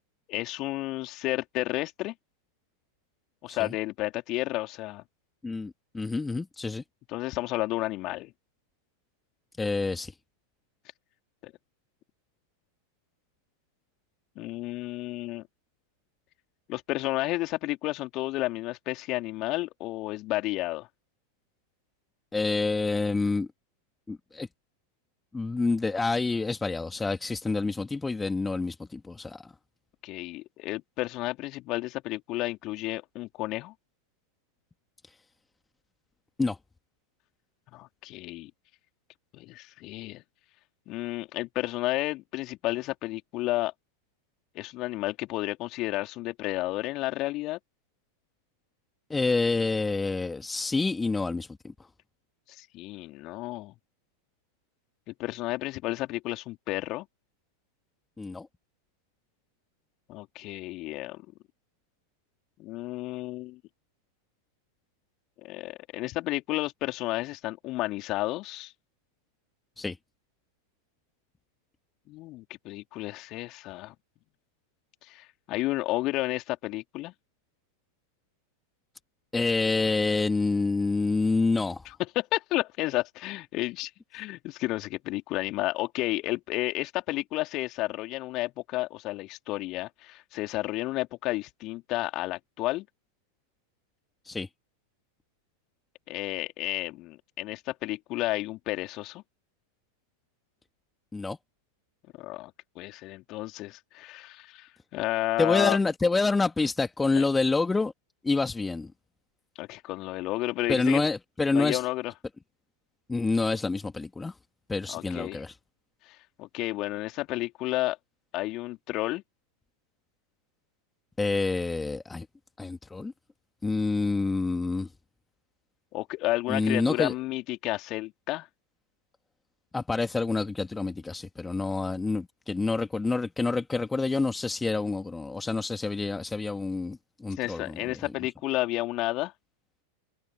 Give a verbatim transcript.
¿Es un ser terrestre? O sea, Sí. del planeta Tierra, o sea, Mm, ujú, ujú, sí, sí. entonces estamos hablando de un animal. Eh, sí. Mm, ¿los personajes de esa película son todos de la misma especie animal o es variado? Em, eh, mm, de- hay, es variado, o sea, existen del mismo tipo y de no el mismo tipo, o sea, Ok, ¿el personaje principal de esta película incluye un conejo? no. Ok, ¿qué puede ser? Mm, ¿el personaje principal de esa película es un animal que podría considerarse un depredador en la realidad? Eh, sí y no al mismo tiempo. Sí, no. ¿El personaje principal de esa película es un perro? No. Ok, em, mm, eh, en esta película los personajes están humanizados. Sí. Mm, ¿qué película es esa? ¿Hay un ogro en esta película? Eh, no. ¿Lo piensas? Eh, Es que no sé qué película animada. Ok, el- eh, esta película se desarrolla en una época, o sea, la historia se desarrolla en una época distinta a la actual. Sí. Eh, em, en esta película hay un perezoso. No. Ah, ¿qué puede ser entonces? Te voy a dar Ah, una, te voy a dar una pista. Con lo del ogro ibas bien. ok, con lo del ogro, pero Pero dijiste no que es, pero no no había un es, ogro. no es la misma película. Pero sí Ok, tiene algo que ver. ok, bueno, en esta película hay un troll. Eh, ¿hay, hay un troll? Mm, ¿O que- alguna no criatura que mítica celta? aparece alguna criatura mítica, sí, pero no, no- que no recuerdo, no, re- que no re- que recuerde yo, no sé si era un ogro. O sea, no sé si había, si había un, un En troll esta, o en no esta en esa. película había un hada.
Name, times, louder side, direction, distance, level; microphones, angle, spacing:
voice 1, 0.3-2.1 3.4-5.0 7.1-8.3 11.4-11.5 14.3-15.4 16.7-20.9 30.0-33.7 37.7-38.5 39.3-40.2 40.9-43.7 44.5-47.6 52.6-53.7 55.1-57.0 60.1-61.2 62.6-63.6 65.4-68.7 72.1-73.9 75.1-77.1 82.1-92.8 96.1-99.2 102.2-102.5 102.7-105.8 107.1-107.2 109.6-111.1 111.5-112.1 114.9-115.4 116.1-118.0 118.3-119.2 125.9-128.5 137.4-139.3, left 19 dB, 40° left, 3.4 m, -32 dB
voice 2, 5.4-6.8 9.6-10.1 22.3-23.5 24.1-24.5 25.3-29.4 36.4-36.6 49.1-51.7 58.2-58.5 69.8-70.0 79.3-81.8 94.3-94.5 101.1-101.4 105.4-107.9 108.2-108.9 110.7-111.8 113.1-114.3 114.7-115.5 121.2-122.3 122.6-123.1 123.6-124.9 126.5-127.1 129.7-138.0, left 3 dB, 10° left, 2.6 m, -27 dB
figure-of-eight pair, 90°, 0 cm